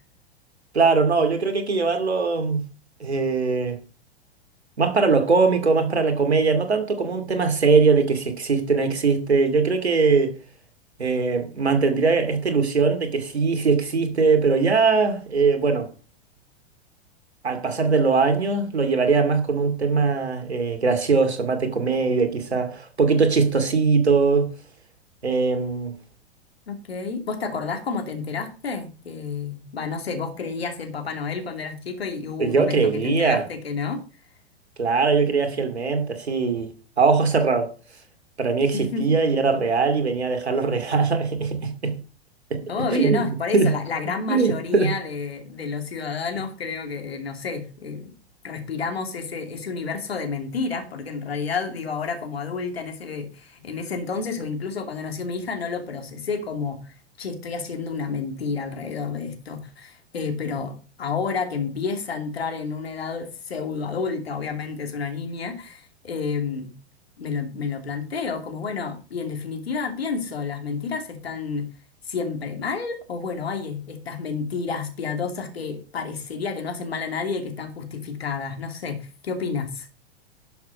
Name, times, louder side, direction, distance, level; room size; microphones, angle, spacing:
voice 1, 0.7-2.6 3.0-3.8 4.8-10.3 11.0-15.9 17.4-24.5 25.2-26.0 32.4-33.5 34.8-36.7 37.0-37.7 38.4-41.9 42.5-43.2 43.5-43.7 44.3-44.9, right 4 dB, 75° right, 2.5 m, -21 dB
voice 2, 26.7-34.0 38.7-39.1 42.6-48.1 48.4-56.8 57.2-66.7 67.2-71.7 72.1-79.9, left 5 dB, 65° left, 2.6 m, -30 dB
11.5 x 7.0 x 5.1 m
figure-of-eight pair, 100°, 33 cm